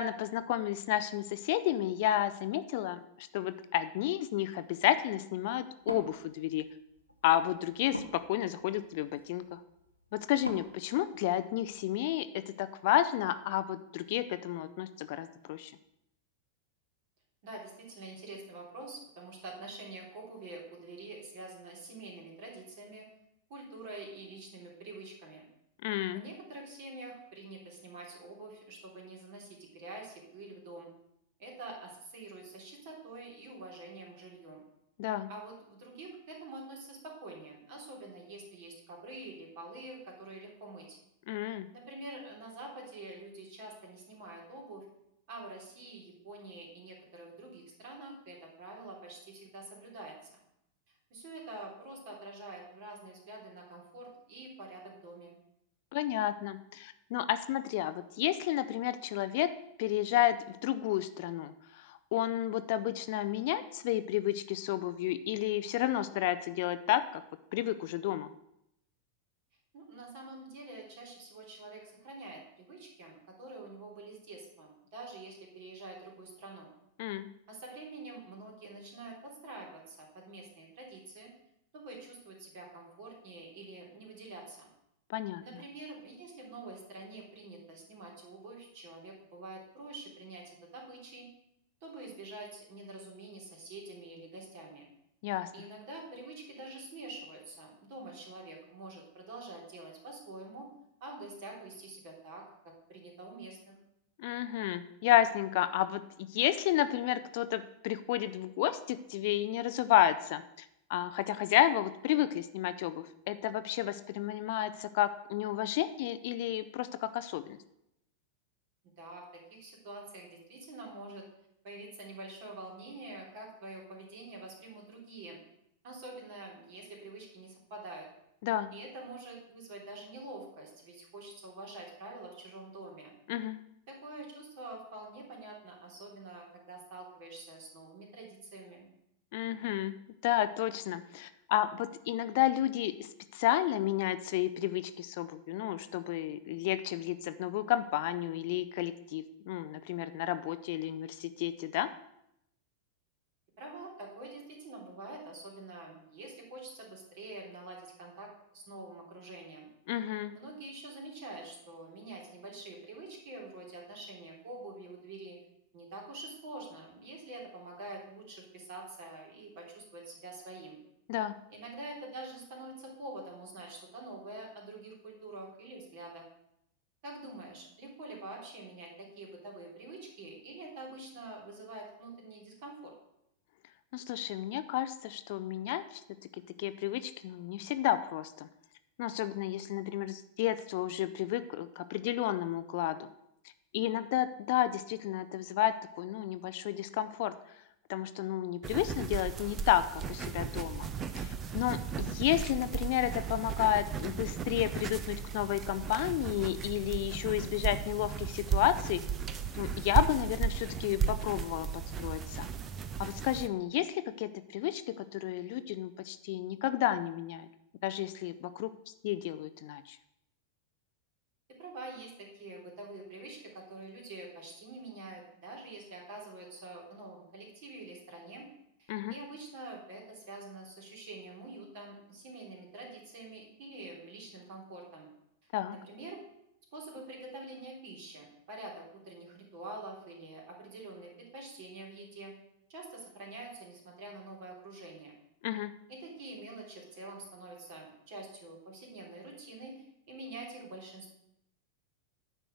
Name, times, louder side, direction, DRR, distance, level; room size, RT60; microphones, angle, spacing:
voice 1, 0.0-6.6 7.2-9.6 10.1-15.7 25.8-26.2 35.0-35.3 41.3-41.7 55.9-59.5 59.8-67.2 67.5-68.3 77.0-77.3 85.1-85.4 95.2-95.5 104.2-110.4 110.9-117.6 128.4-128.7 133.3-133.6 139.3-140.0 140.2-151.9 159.9-160.3 171.1-171.4 183.9-186.0 186.6-188.5 189.0-193.1 193.7-197.3 197.9-200.9 201.2-209.0 209.5-212.5 213.0-217.5 217.8-218.7 219.0-220.0 228.9-229.1 235.5-235.8 245.4-245.7, left 13 dB, 50° left, 12 dB, 0.5 m, -31 dB
Wood, 5.8-11.8, equal, 90° left, 0.8 m, -45 dB
voice 2, 17.4-23.0 23.5-25.4 26.1-30.9 31.4-34.6 35.3-41.0 41.7-44.8 45.3-50.3 51.1-55.4 69.7-76.7 77.5-81.3 81.7-84.7 85.4-91.3 91.8-94.9 95.5-100.7 101.0-103.7 119.0-121.2 121.6-125.4 125.8-128.1 128.7-133.1 133.9-138.9 153.6-159.7 160.3-165.4 165.7-170.8 171.5-176.2 177.0-182.9 221.6-228.4 228.8-235.1 235.4-236.2 236.7-242.3 242.7-245.2 245.9-251.1, right 2 dB, 50° right, 0 dB, 3.4 m, -46 dB
sound 1, 198.6-213.5, right 7 dB, 25° right, 0.7 m, -35 dB
10.0 x 4.5 x 7.8 m, 0.78 s
figure-of-eight pair, 90°, 0 cm